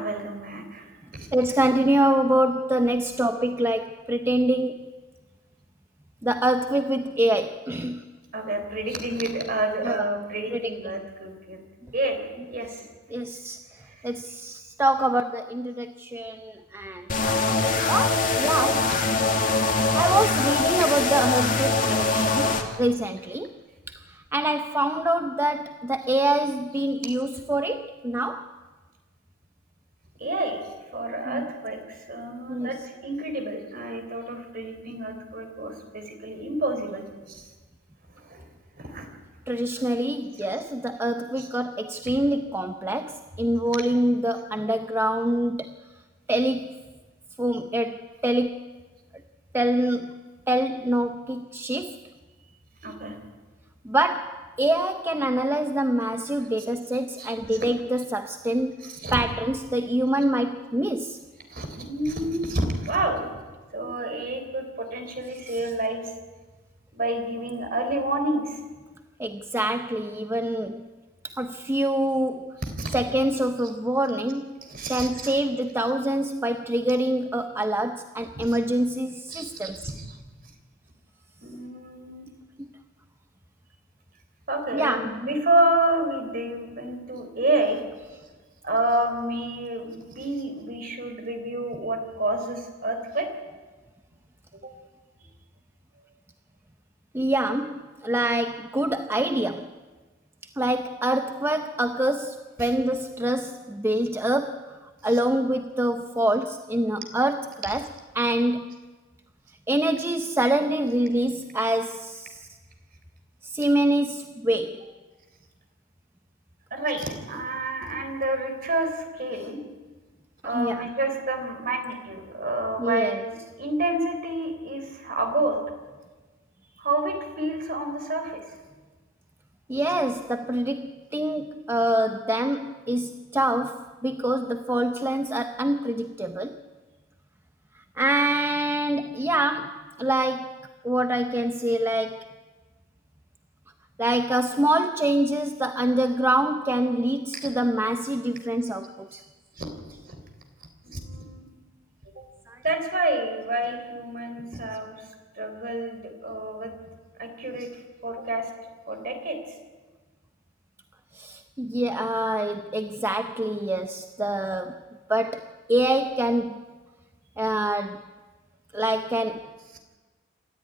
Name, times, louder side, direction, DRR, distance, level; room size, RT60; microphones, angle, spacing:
voice 1, 0.0-1.3 8.3-11.6 11.9-12.8 13.8-14.1 18.8-19.4 22.6-22.8 30.2-37.5 38.1-38.5 38.8-39.1 41.4-41.5 52.8-53.2 57.2-57.7 58.8-59.1 61.5-63.4 63.7-66.0 66.9-68.6 72.6-73.0 74.6-75.4 78.3-78.6 79.3-80.2 81.4-82.3 84.5-87.8 88.6-93.3 94.6-94.7 102.6-102.7 105.0-105.2 116.7-119.6 120.4-125.6 126.8-128.5 147.3-147.5 149.6-149.7 150.1-150.2 150.8-151.5 152.0-152.2 152.6-155.0 155.4-156.7 157.2-157.7 158.0-158.5 158.9-159.6 169.7-169.8, right 2 dB, 50° right, 6 dB, 3.9 m, -29 dB
voice 2, 1.3-4.8 6.2-8.1 9.8-10.0 10.5-10.8 13.1-13.6 14.0-18.8 19.8-23.5 23.9-28.5 31.3-31.5 32.5-32.7 39.5-45.7 46.3-46.8 47.4-48.6 49.5-50.2 50.5-52.0 53.8-61.2 69.2-70.9 71.2-72.6 72.9-74.5 74.9-79.9 82.6-82.7 84.7-85.2 97.1-99.7 100.6-104.7 105.0-107.9 108.1-108.7 109.7-112.4 113.4-114.8 120.5-120.8 122.8-123.2 129.7-136.6 138.0-140.6 140.8-142.3 144.0-149.2 152.5-152.6 154.5-154.6 161.1-164.8 165.1-166.6 167.4-168.0 168.7-169.5, right 1 dB, 10° right, 8 dB, 0.7 m, -25 dB
sound 1, 17.1-22.6, left 3 dB, 45° left, 2.3 m, -23 dB
27.0 x 13.5 x 9.6 m, 1.3 s
head